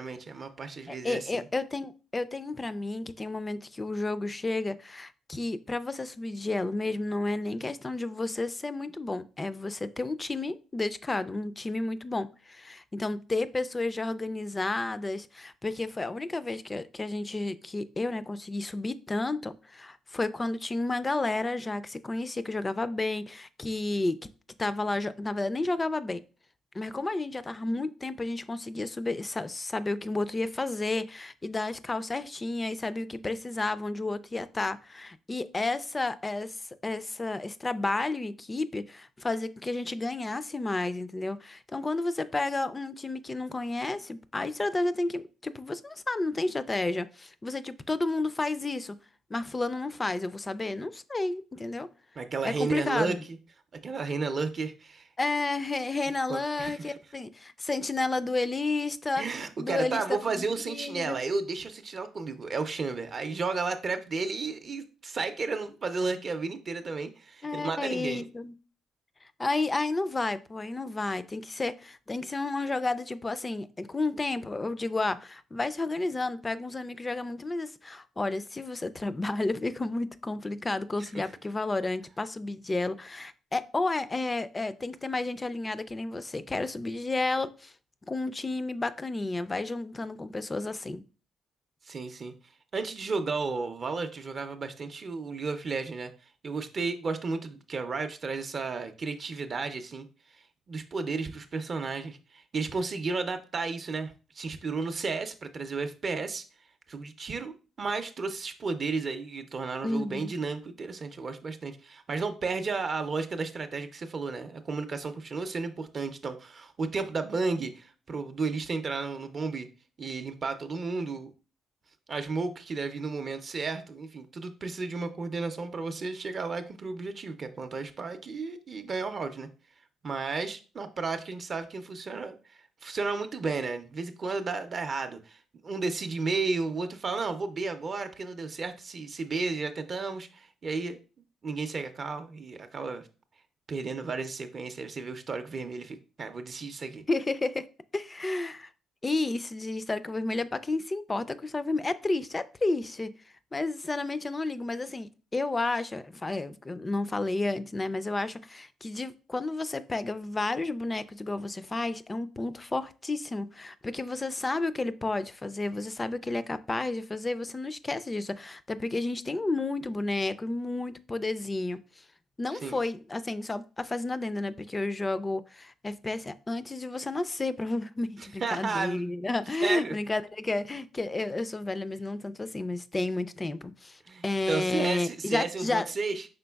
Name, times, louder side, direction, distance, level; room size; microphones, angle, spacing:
voice 1, 0.0-1.5 52.2-53.4 53.8-55.1 56.3-56.9 59.2-68.3 81.1-81.3 91.8-92.3 92.7-96.1 96.4-100.1 100.7-106.4 106.9-119.7 120.0-121.3 122.1-129.5 130.0-141.0 141.4-143.0 143.7-147.0 172.5-172.8 178.4-179.1 179.6-179.9 184.1-186.3, right 4 dB, 45° right, 0.5 m, -33 dB
voice 2, 0.9-24.2 24.6-26.2 26.7-36.6 36.8-49.0 49.3-51.9 52.4-53.2 55.2-59.2 59.6-60.0 60.3-61.2 67.4-68.5 69.4-87.7 88.1-91.0 109.8-110.3 147.1-147.7 147.9-148.7 149.0-153.1 153.5-171.8 172.4-185.9, left 2 dB, 25° left, 0.3 m, -31 dB
5.1 x 3.7 x 2.3 m
cardioid pair, 90°, 0 cm